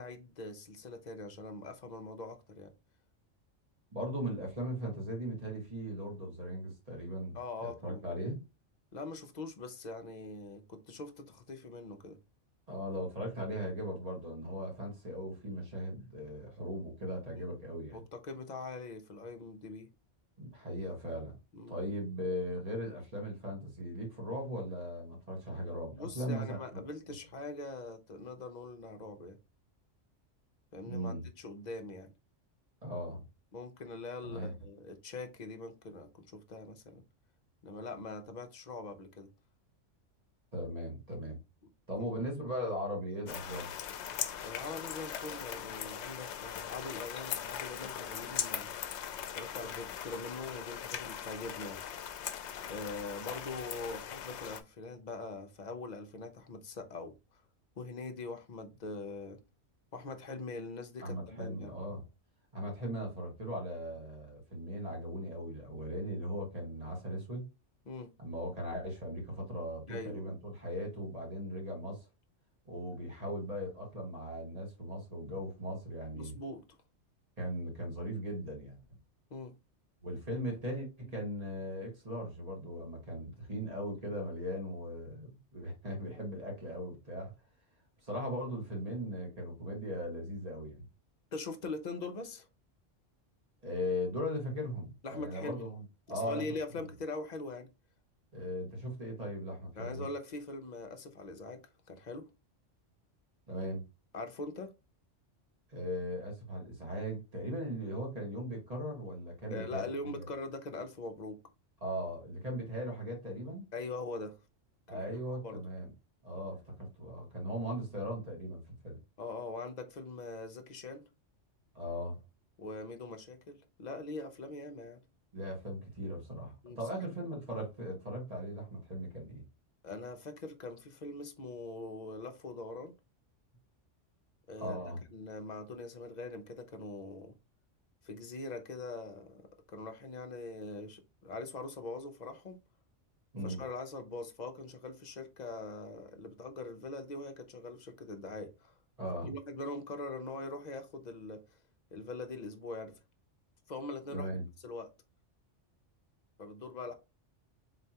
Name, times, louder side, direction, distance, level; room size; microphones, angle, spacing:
voice 1, 0.0-2.7 7.3-8.0 8.9-12.2 17.3-17.5 17.9-19.9 21.5-21.8 25.9-29.4 30.7-32.1 33.5-37.0 37.6-39.3 42.0-42.1 44.4-48.7 49.3-51.8 52.6-57.4 57.8-59.4 59.9-61.7 67.9-68.2 69.9-70.3 76.1-76.7 79.3-79.6 91.3-92.5 95.0-95.7 96.1-97.7 99.8-101.6 101.9-102.3 104.1-104.7 109.5-111.4 113.7-114.3 114.9-115.6 119.2-121.1 122.6-125.0 126.6-126.8 129.8-132.9 134.5-137.4 138.0-142.6 143.4-148.7 149.2-151.4 151.9-153.0 153.7-154.3 154.6-154.9 156.4-156.9, left 3 dB, 45° left, 0.7 m, -43 dB
voice 2, 3.9-8.4 12.7-18.0 20.4-21.4 21.7-26.6 30.8-31.3 32.8-33.2 34.2-34.5 40.5-41.4 41.9-43.7 61.0-62.0 62.5-67.5 68.2-72.1 72.7-76.4 77.4-78.8 80.0-87.3 88.0-90.9 93.6-96.4 98.3-100.1 103.5-103.8 105.7-110.3 111.8-113.7 114.9-115.9 116.2-119.0 121.7-122.2 125.3-129.4 134.6-135.0 143.3-143.6 149.0-149.3 154.1-154.4, equal, 30° right, 1.7 m, -38 dB
sound 1, 43.3-54.6, left 9 dB, 70° left, 0.8 m, -40 dB
4.1 x 3.4 x 2.8 m
omnidirectional pair, 1.2 m